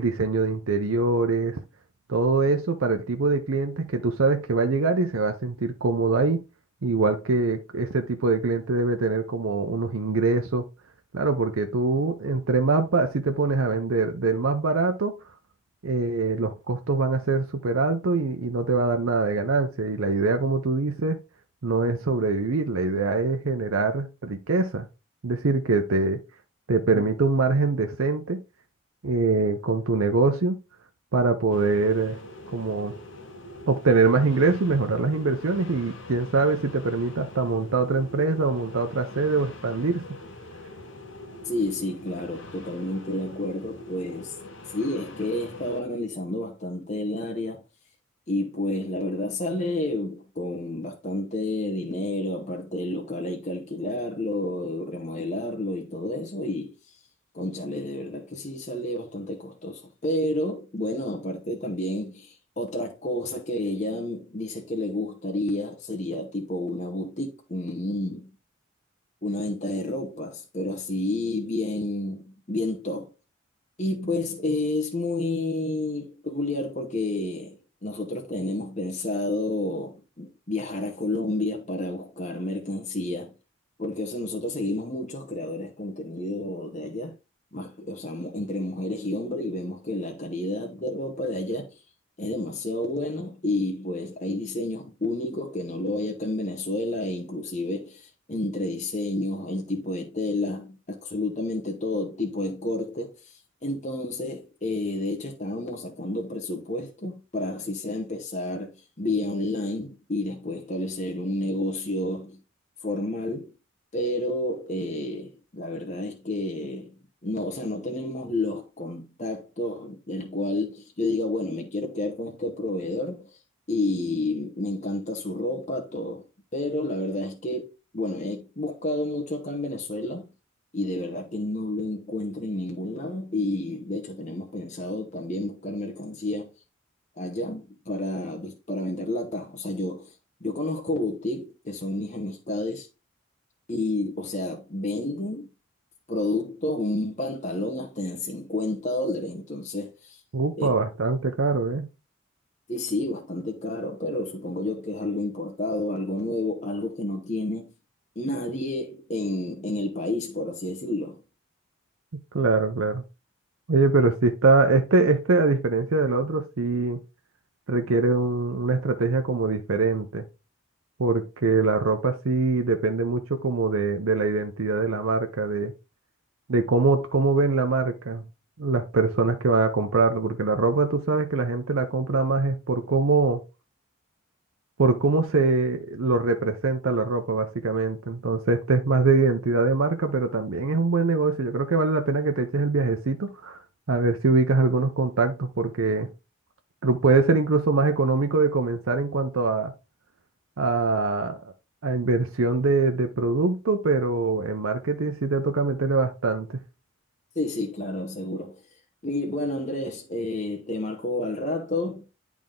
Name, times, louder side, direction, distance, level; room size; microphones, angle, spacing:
voice 1, 0.0-1.6 2.1-6.4 6.8-10.6 11.1-15.1 15.8-21.2 21.6-24.9 25.2-26.2 26.7-28.4 29.0-30.6 31.1-32.2 32.5-32.9 33.7-40.0 150.3-151.9 162.3-163.0 163.7-167.0 167.7-170.2 171.0-175.7 176.5-178.2 178.6-183.4 184.8-193.6 193.9-196.1 196.8-199.7 200.6-201.4 201.8-206.5, right 3 dB, 85° right, 0.7 m, -23 dB
sound 1, 31.5-45.8, left 2 dB, 65° left, 1.3 m, -43 dB
voice 2, 41.4-44.4 44.7-47.6 48.3-56.7 57.3-68.3 69.2-73.1 73.8-83.3 83.8-87.2 87.5-91.8 92.2-112.4 112.8-113.5 113.9-116.9 117.2-123.3 123.7-126.3 126.5-130.3 130.7-136.5 137.2-140.1 140.4-142.9 143.7-145.5 146.1-150.2 150.6-150.7 152.7-157.7 158.1-161.2 207.3-208.6 209.0-212.0, left 1 dB, 35° left, 1.1 m, -30 dB
10.5 x 3.6 x 3.8 m
head